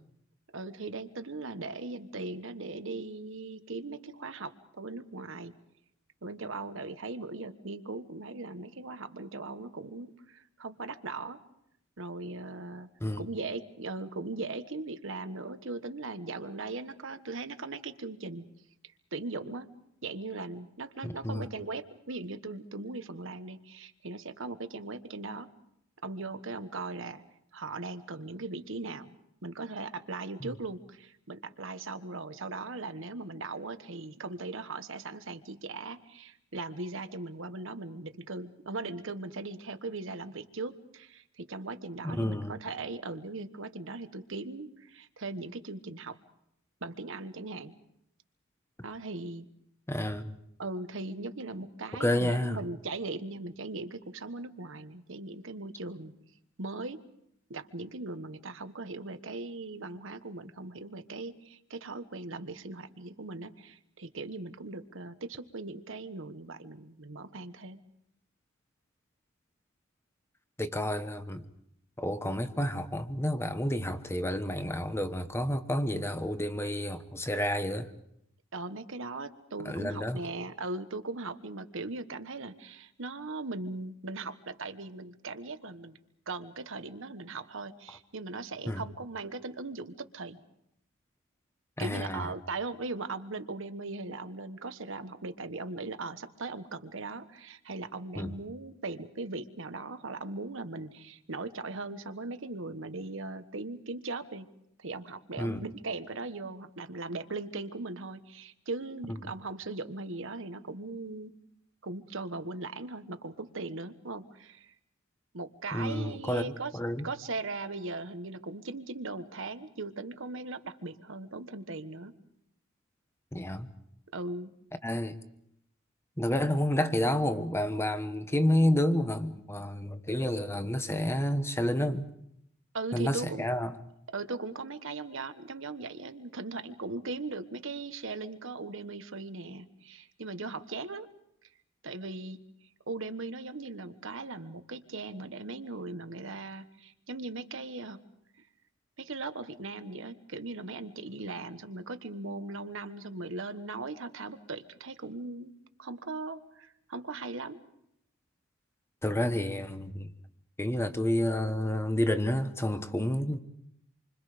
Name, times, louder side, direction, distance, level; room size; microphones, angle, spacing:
voice 1, 0.5-5.5 6.2-11.4 12.0-12.9 13.2-18.4 19.1-19.7 20.0-25.5 26.0-27.2 27.5-29.1 29.4-46.2 46.8-47.7 48.8-49.4 50.6-56.1 56.6-57.0 57.5-67.8 78.5-86.0 86.3-90.4 91.8-104.5 104.8-111.3 111.8-114.7 115.3-116.7 117.0-122.1 124.1-124.5 132.7-133.4 134.1-141.1 141.8-142.4 142.9-148.0 149.0-157.6, right 3 dB, 65° right, 1.3 m, -39 dB
voice 2, 21.0-21.5 30.4-30.5 42.0-42.5 49.9-50.3 52.0-52.6 70.6-71.4 72.0-77.9 79.6-80.2 88.7-88.8 91.8-92.3 98.2-98.3 105.4-105.6 115.7-117.1 123.3-123.7 124.8-125.2 126.2-132.1 132.9-133.8 159.0-160.1 160.6-163.4, left 1 dB, 10° left, 1.2 m, -30 dB
27.5 x 25.5 x 5.1 m
head